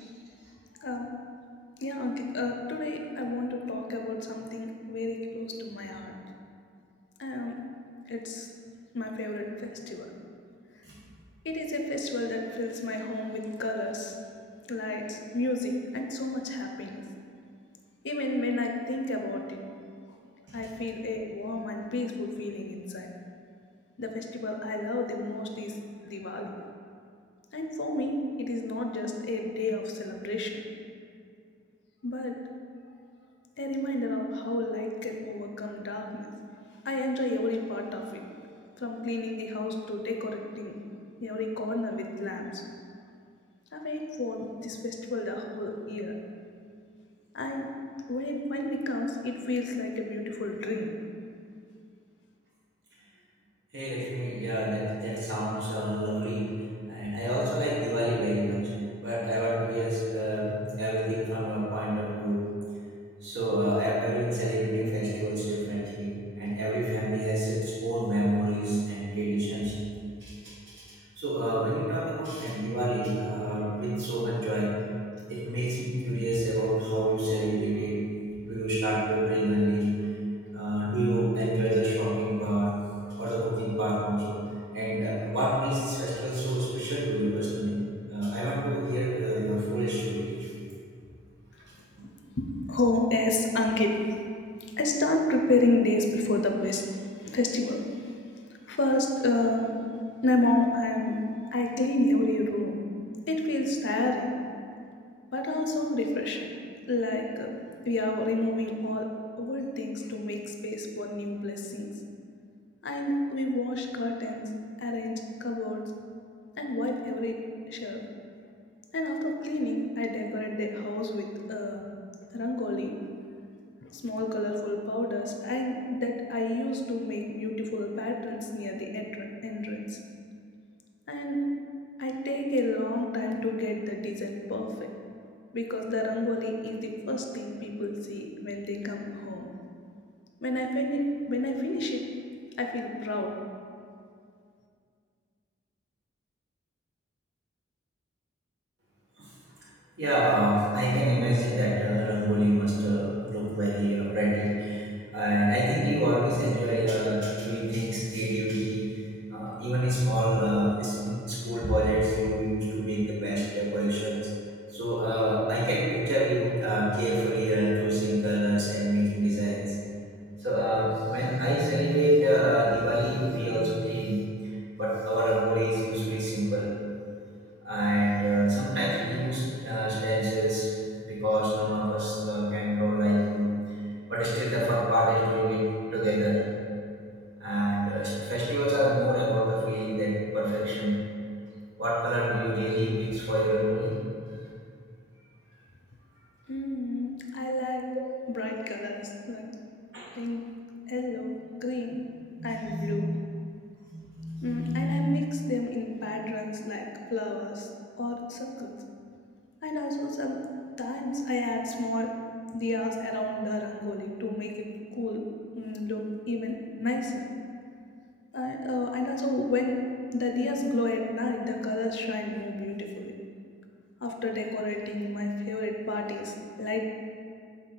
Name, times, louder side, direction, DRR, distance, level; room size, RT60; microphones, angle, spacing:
voice 1, 0.8-1.1 1.8-6.1 7.2-7.6 8.1-8.5 8.9-10.1 11.4-14.2 14.7-17.0 18.0-19.6 20.5-23.1 24.0-25.7 26.0-26.5 27.5-30.6 32.0-32.4 33.6-36.3 36.8-38.2 38.8-40.7 41.2-42.6 43.7-46.1 47.3-47.7 48.1-50.9 92.3-92.4 92.7-93.9 94.6-96.9 97.2-98.3 98.7-99.7 100.2-101.2 101.5-102.7 103.3-104.3 105.3-106.5 106.9-107.6 107.9-109.1 109.4-111.9 112.8-114.5 114.8-115.8 116.6-117.4 117.7-118.0 118.9-121.9 122.3-122.9 123.8-130.0 131.1-131.4 132.0-134.9 135.5-139.5 140.4-141.0 141.3-142.0 142.6-143.4 196.5-197.8 198.3-199.5 200.1-200.4 200.9-201.9 202.4-203.2 204.4-207.7 208.0-208.8 209.6-210.4 210.8-212.1 212.5-214.7 214.9-215.2 215.6-217.3 218.3-219.8 220.1-223.1 224.0-226.9, left 2 dB, 70° left, 3 dB, 0.7 m, -30 dB
voice 2, 53.7-56.5 56.9-58.6 59.0-62.4 63.2-69.7 70.2-70.5 71.2-74.7 75.3-78.0 78.4-79.9 80.5-82.8 83.1-84.4 84.7-87.8 88.1-90.5 149.2-149.3 150.0-158.9 159.3-164.2 164.7-169.7 170.4-174.2 174.8-176.7 177.6-180.7 181.1-183.5 184.1-185.6 185.9-186.4 187.4-191.0 191.8-193.9 194.3-194.4 199.9-200.1 202.4-202.9 203.9-204.9, right 1 dB, 65° right, -6 dB, 1.1 m, -27 dB
7.4 x 4.0 x 4.1 m, 2.3 s
head